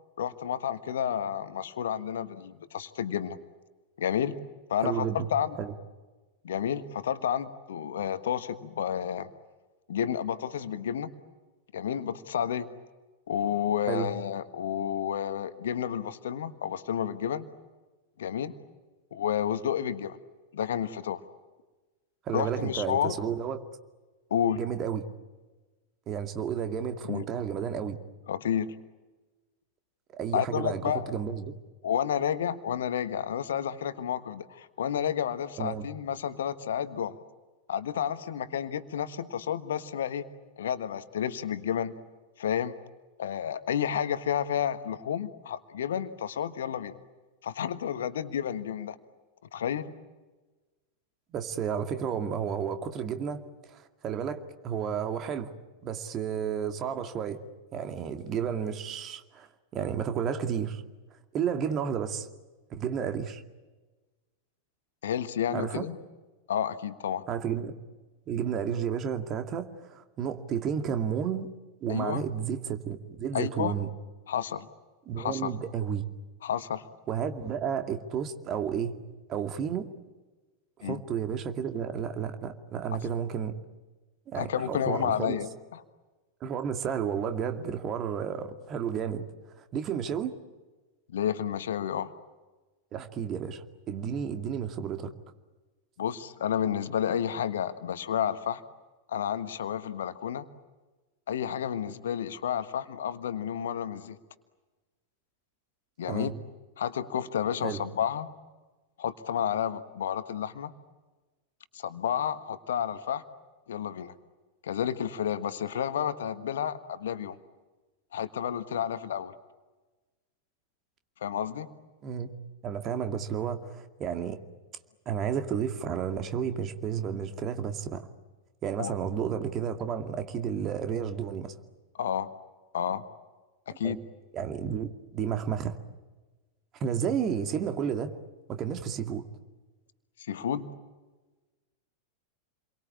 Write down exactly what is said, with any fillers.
رحت مطعم كده مشهور عندنا بال- بطاسات الجبنة. جميل. فأنا حلو جدا. فطرت عنده. حلو. جميل. فطرت عنده آه، طاسة ب- آه، جبنة بطاطس بالجبنة. جميل. بطاطس عادية و... حلو. وجبنة بالبسطرمة أو بسطرمة بالجبن. جميل. و- وصدق بالجبن. ده كان الفطار. خلي رحت بالك انت انت مشوار. صدوق دوت قول. جامد قوي. يعني صدوق ده جامد في منتهى الجمدان قوي. خطير. اي عايز حاجه اقول لك بقى حط بقى، جنبها صدوق. وانا راجع وانا راجع انا بس عايز احكي لك الموقف ده. وانا راجع بعدها بساعتين تمام. مثلا ثلاث ساعات جوع. عديت على نفس المكان، جبت نفس الطاسات بس بقى ايه، غدا بقى ستريبس بالجبن. فاهم؟ آه اي حاجه فيها فيها لحوم، ح- جبن طاسات، يلا بينا. فطرت واتغديت جبن اليوم ده. متخيل؟ بس على فكره هو هو هو كتر الجبنه، خلي بالك هو هو حلو، بس آه، صعبه شويه. يعني الجبن مش، يعني ما تاكلهاش كتير الا بجبنه واحده بس، الجبنه القريش. هيلث يعني عارفها؟ وكده. اه اكيد طبعا. عارف الجبنه الجبنه القريش دي يا باشا؟ انت هاتها نقطتين كمون ايوه. ومعلقه زيت زيتون، زيت زيتون. ايوه. حصل. حصل. جامد قوي. حصل. وهات بقى التوست او ايه، او فينو، مم. حطه يا باشا كده. لا لا لا لا, لا انا كده حصل. ممكن، انا يعني كان ممكن الحوار يغمى الحوار مش عليا. الحوار مش سهل والله بجد. الحوار آه، حلو جامد. ليك في المشاوي؟ ليا في المشاوي اه. احكي لي يا باشا، اديني اديني من خبرتك. بص، انا بالنسبه لي اي حاجه بشويها على الفحم. انا عندي شوايه في البلكونه. اي حاجه بالنسبه لي اشويها على الفحم افضل مليون مره من الزيت. جميل. تمام. هات الكفته يا باشا حلو. وصبعها. حط طبعا عليها بهارات اللحمه. صبعها حطها على الفحم. يلا بينا. كذلك الفراخ، بس الفراخ بقى بتتبلها قبلها بيوم. الحته بقى اللي قلت لي عليها في الاول. فاهم قصدي؟ مم. انا فاهمك، بس اللي هو يعني انا عايزك تضيف على المشاوي، مش بالنسبه مش فراخ بس بقى. يعني مثلا قول. لو دقت قبل كده طبعا اكيد الريش ضاني مثلا. اه. اه. اكيد. تمام. يعني دي دي مخمخه. احنا ازاي سيبنا كل ده ما كناش في السي فود؟ سي فود.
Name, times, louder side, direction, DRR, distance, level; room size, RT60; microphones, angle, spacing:
voice 1, 0.2-3.4 4.0-4.4 4.7-5.6 6.4-9.3 9.9-11.1 11.7-12.7 13.3-17.5 18.2-18.5 19.1-20.2 20.5-21.2 22.3-23.1 24.3-24.6 27.1-27.2 28.3-28.7 30.3-31.1 31.8-37.2 37.7-40.2 40.6-41.9 42.4-42.7 43.2-47.0 47.4-49.0 49.5-49.9 65.0-66.0 66.5-67.2 71.9-72.2 73.3-73.7 74.3-74.7 75.2-75.5 76.4-76.9 80.8-81.0 84.3-85.8 91.1-92.1 96.0-98.6 99.1-100.4 101.3-104.2 106.0-106.3 106.8-108.3 109.0-110.7 111.7-113.2 113.7-114.1 114.6-117.4 118.1-119.3 121.2-121.7 128.8-128.9 132.0-132.3 132.7-133.0 133.7-134.0 140.2-140.7, left 9 dB, 60° left, 12 dB, 1.4 m, -30 dB
voice 2, 4.8-5.3 5.6-5.7 13.9-14.1 22.3-23.6 24.6-25.1 26.1-28.0 30.1-31.5 35.6-35.9 51.3-53.4 53.7-55.5 55.8-57.4 57.7-59.5 59.7-60.8 61.3-62.3 62.7-63.4 65.5-65.9 67.3-67.7 68.3-71.5 71.8-73.9 75.1-76.1 77.1-79.0 79.3-79.9 80.8-83.5 84.3-85.4 86.4-89.2 89.6-90.3 92.9-95.1 106.1-106.3 107.6-107.8 122.0-122.3 122.6-124.4 125.1-128.1 128.6-131.5 133.8-134.0 134.3-135.8 136.8-138.1 138.5-139.2, right 8 dB, 30° right, 7 dB, 2.3 m, -32 dB
29.0 x 23.5 x 8.7 m, 1.2 s
figure-of-eight pair, 90°, 0 cm